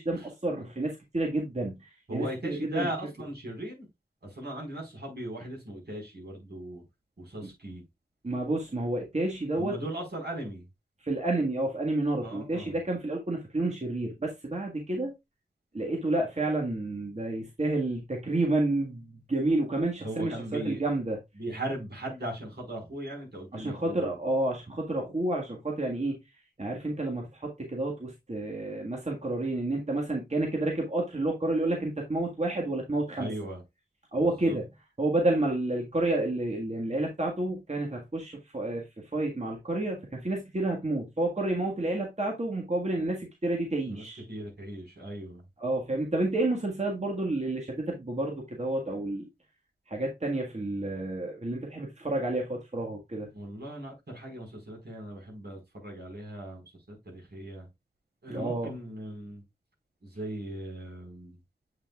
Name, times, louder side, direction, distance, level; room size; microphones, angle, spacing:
voice 1, 0.0-2.9 7.4-7.5 8.2-9.8 11.0-15.1 15.7-21.2 23.5-26.2 26.6-33.3 34.1-34.7 35.0-44.2 45.6-49.3 49.9-53.3 58.3-58.7, right 2 dB, 40° right, 1.7 m, -30 dB
voice 2, 2.1-3.9 4.2-6.8 7.2-7.8 9.6-10.6 12.2-12.8 20.0-20.8 21.4-24.2 33.2-33.6 34.1-34.6 43.9-45.4 53.3-57.7 58.2-59.4 60.0-61.4, right 1 dB, 75° right, 4.6 m, -38 dB
8.6 x 5.8 x 2.4 m
wide cardioid pair, 60°, 17 cm